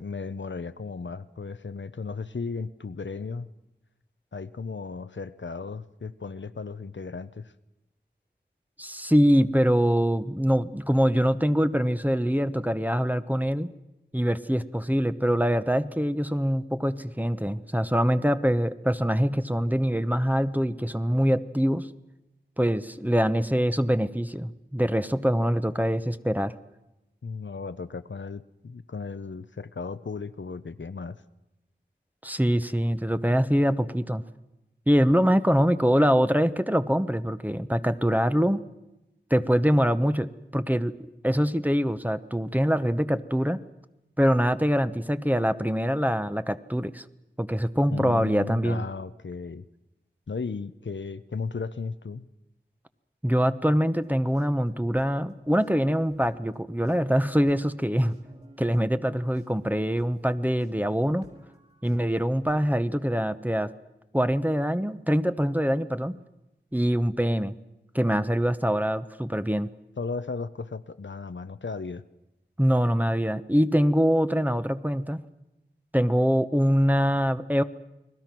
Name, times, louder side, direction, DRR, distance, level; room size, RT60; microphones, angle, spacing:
voice 1, 0.0-3.5 4.3-7.5 27.2-31.2 47.9-49.6 50.3-52.3 70.0-72.0, left 4 dB, 80° left, 12 dB, 0.8 m, -35 dB
voice 2, 8.8-13.7 14.1-21.9 22.6-26.5 32.2-34.2 34.9-38.6 39.3-40.9 41.2-43.6 44.2-47.0 47.4-48.9 53.2-58.1 58.6-61.3 61.8-63.7 64.1-66.2 66.7-67.5 67.9-69.7 72.6-75.3 75.9-77.6, equal, 10° right, 11 dB, 0.9 m, -24 dB
sound 1, 53.8-56.6 56.8-59.5 60.0-60.1 60.6-60.7 61.1-62.7, right 1 dB, 35° right, 4.6 m, -55 dB
29.5 x 20.5 x 6.1 m, 0.96 s
wide cardioid pair, 45°, 19 cm